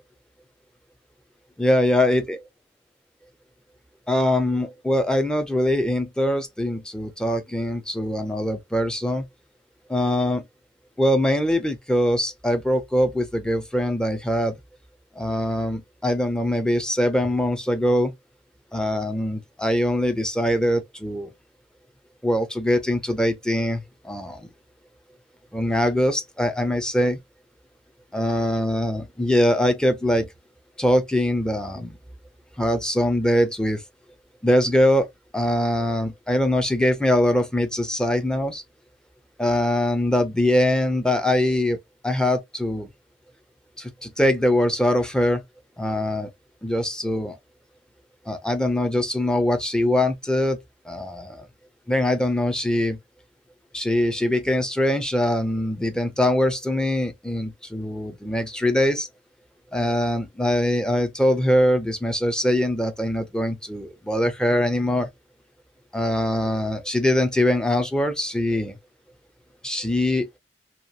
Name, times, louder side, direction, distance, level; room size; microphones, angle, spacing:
voice 1, 1.6-2.4 4.1-9.2 9.9-10.4 11.0-14.5 15.2-18.1 18.7-21.3 22.2-24.4 25.5-27.2 28.1-30.3 30.8-32.0 32.6-33.8 34.4-35.1 35.3-38.6 39.4-41.8 42.0-42.9 43.8-45.4 45.8-46.3 46.6-47.4 48.3-50.6 50.9-51.5 51.9-53.0 53.7-59.1 59.7-65.1 65.9-68.7 69.6-70.3, left 1 dB, 5° left, 0.5 m, -22 dB
2.9 x 2.3 x 2.4 m
head